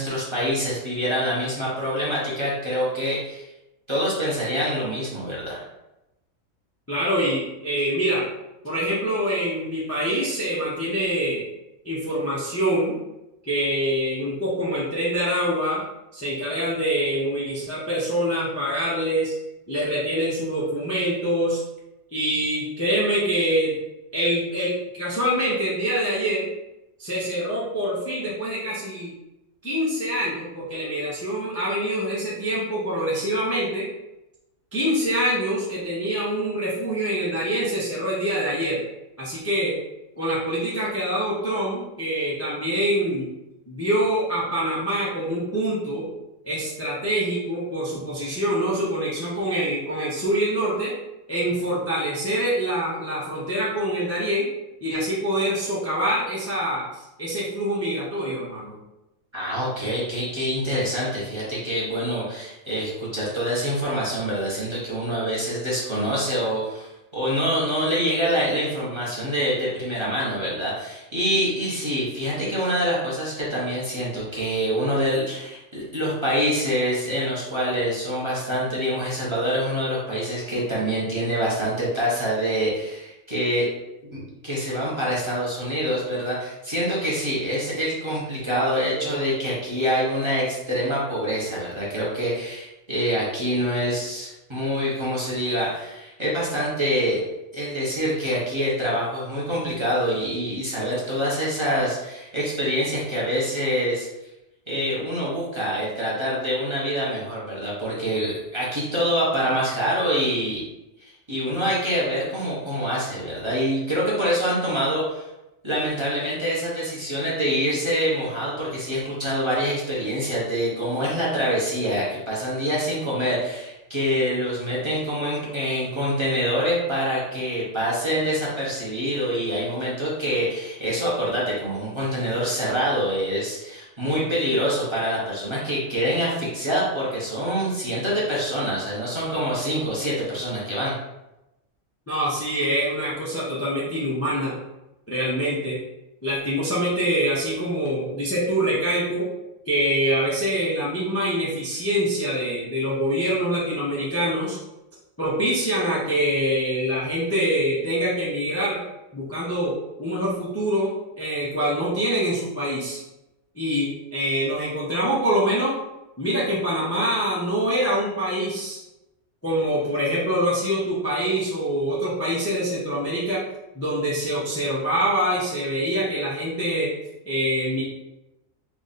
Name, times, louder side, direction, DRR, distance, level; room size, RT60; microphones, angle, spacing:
voice 1, 0.0-3.4 3.9-5.6 59.3-83.7 84.1-97.2 97.5-104.1 104.7-110.6 111.0-115.3 115.6-141.0, equal, 25° right, -7 dB, 0.9 m, -25 dB
voice 2, 6.9-8.2 8.6-11.4 11.8-12.9 13.4-15.8 16.1-19.3 19.7-21.6 22.1-23.7 24.1-26.5 27.0-29.1 29.6-33.9 34.7-38.8 39.2-39.8 40.2-43.3 43.7-46.1 46.4-50.9 51.3-54.5 54.8-56.8 57.2-58.7 142.1-144.6 145.1-145.8 146.2-149.2 149.7-154.6 155.2-158.8 159.1-159.7 160.0-163.0 163.6-165.7 166.2-168.8 169.4-173.4 173.7-176.9 177.3-177.8, equal, 15° left, -7 dB, 0.6 m, -25 dB
3.4 x 2.5 x 4.1 m, 0.94 s
omnidirectional pair, 1.4 m